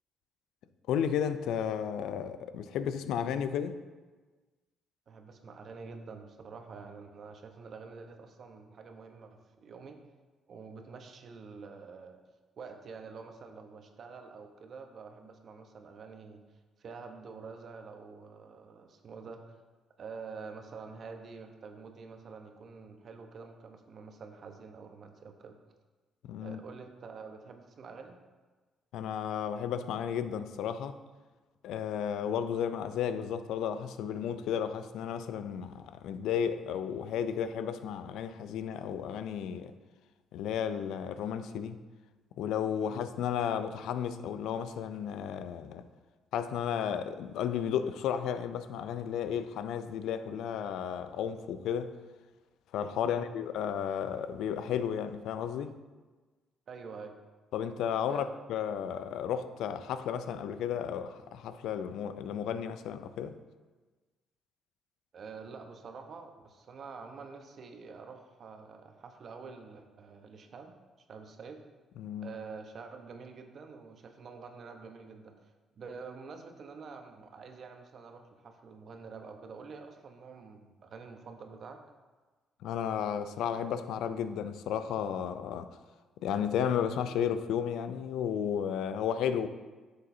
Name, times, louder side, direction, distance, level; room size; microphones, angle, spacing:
voice 1, 0.9-3.8 26.2-26.6 28.9-31.0 31.6-39.7 40.3-41.8 42.4-45.9 46.3-51.9 52.7-55.7 57.5-63.3 72.0-72.3 82.6-85.7 86.2-89.5, left 8 dB, 75° left, 0.4 m, -33 dB
voice 2, 5.1-10.0 10.5-12.2 12.6-16.4 16.8-19.4 20.0-25.6 26.4-28.2 42.8-43.0 53.1-53.3 56.7-57.2 58.1-58.3 65.1-70.7 71.1-71.6 72.2-75.3 75.7-81.8, right 5 dB, 55° right, 0.9 m, -47 dB
9.6 x 6.7 x 2.7 m
supercardioid pair, 55°, 0 cm